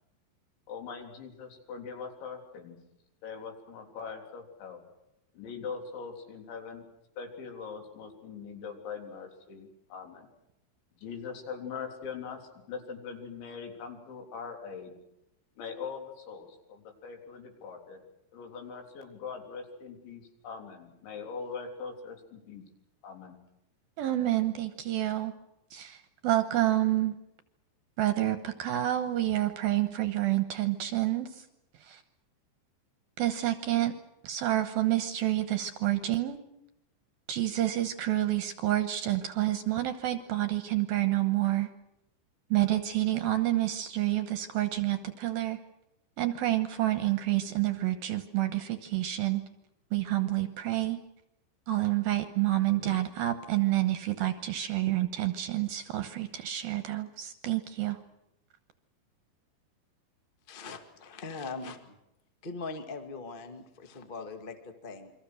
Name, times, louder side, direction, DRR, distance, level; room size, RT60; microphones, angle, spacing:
voice 1, 0.7-2.8 3.2-4.9 5.3-6.9 7.2-10.3 11.0-15.0 15.6-18.0 18.3-22.6 23.0-23.4, left 6 dB, 75° left, 4 dB, 5.9 m, -42 dB
voice 2, 24.0-25.3 25.7-27.2 28.0-31.5 31.8-32.0 33.2-33.9 34.2-36.4 37.3-41.7 42.5-45.6 46.2-49.4 49.9-51.0 51.7-58.0, right 14 dB, 70° right, 10 dB, 2.4 m, -28 dB
voice 3, 60.5-62.0 62.4-65.1, left 4 dB, 55° left, 6 dB, 0.5 m, -41 dB
28.5 x 24.0 x 6.4 m, 0.86 s
omnidirectional pair, 5.3 m